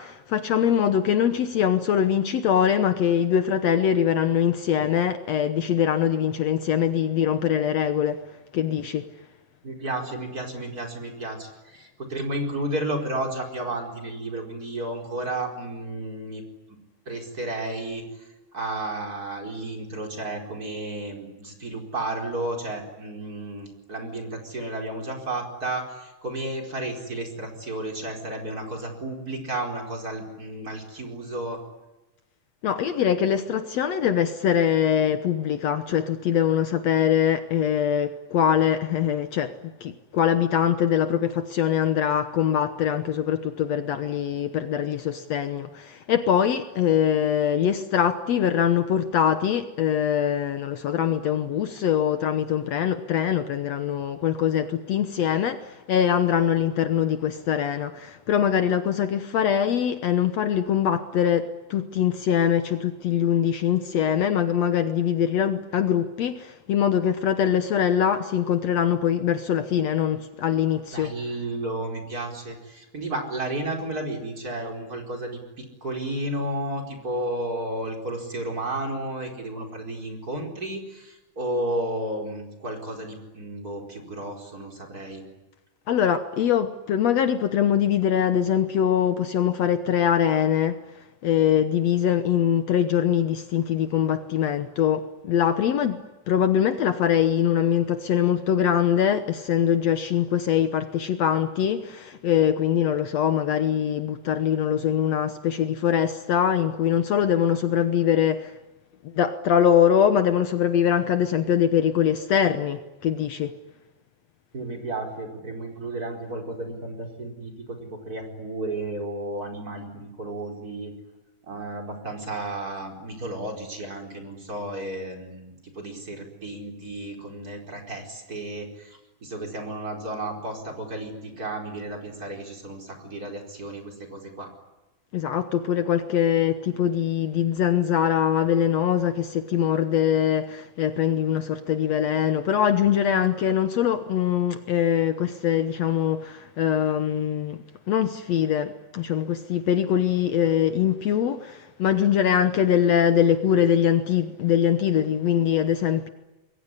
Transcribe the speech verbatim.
Facciamo in modo che non ci sia un solo vincitore, ma che i due fratelli arriveranno insieme e decideranno di vincere insieme, di, di rompere le regole. Che dici? Mi piace, mi piace, mi piace, mi piace. Potremmo includerlo però già più avanti nel libro, quindi io ancora mm, mi presterei all'intro, cioè come svilupparlo, cioè mm, l'ambientazione l'abbiamo già fatta, come faresti l'estrazione, cioè sarebbe una cosa pubblica, una cosa al, mm, al chiuso. No, io direi che l'estrazione deve essere pubblica, cioè tutti devono sapere eh, quale, eh, cioè, chi- quale abitante della propria fazione andrà a combattere, anche e soprattutto per dargli, per dargli sostegno. E poi eh, gli estratti verranno portati, eh, non lo so, tramite un bus o tramite un preno- treno, prenderanno qualcosa tutti insieme e andranno all'interno di questa arena. Però magari la cosa che farei è non farli combattere tutti insieme, cioè tutti gli undici insieme, ma magari dividerli a, a gruppi in modo che fratello e sorella si incontreranno poi verso la fine, non s- all'inizio. Bello, mi piace. Quindi, ma l'arena come la vedi? C'è un qualcosa di piccolino, tipo il Colosseo romano e che devono fare degli incontri, o mm, qualcosa di mm, boh, più grosso, non saprei. Allora, io p- magari potremmo dividere, ad esempio, possiamo fare tre arene eh, divise in tre giorni distinti di combattimento. La prima probabilmente la farei in un'ambientazione molto grande, essendo già cinque sei partecipanti, eh, quindi non lo so, magari buttarli, non lo so, in una specie di foresta in cui non solo devono sopravvivere da- tra loro, ma devono sopravvivere anche, ad esempio, a dei pericoli esterni. Che dici? Sì, mi piace, potremmo includere anche qualcosa di fantascientifico, tipo creature o animali pericolosi, eh, abbastanza mitologici anche, non so, ehm, tipo dei serpenti con eh, tre teste. Visto che siamo in una zona post-apocalittica, mi viene da pensare che ci sono un sacco di radiazioni e queste cose qua. Esatto, oppure qualche tipo di, di zanzara velenosa che se ti morde eh, prendi una sorta di veleno, però aggiungere anche non solo mm, eh, queste, diciamo, ehm, non sfide, diciamo, questi pericoli eh, in più, ma aggiungere anche del- delle cure, degli anti- degli antidoti, quindi ad esempio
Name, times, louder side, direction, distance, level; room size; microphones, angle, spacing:
voice 1, 0.0-8.2 8.5-9.1 32.6-71.1 85.9-90.8 91.2-108.6 109.0-113.5 135.1-156.1, left 9 dB, 65° left, 2.1 m, -23 dB
voice 2, 9.6-16.4 17.1-31.6 70.9-85.3 114.5-120.9 121.5-134.5, right 1 dB, 30° right, 4.9 m, -32 dB
26.5 x 22.0 x 9.9 m
omnidirectional pair, 3.5 m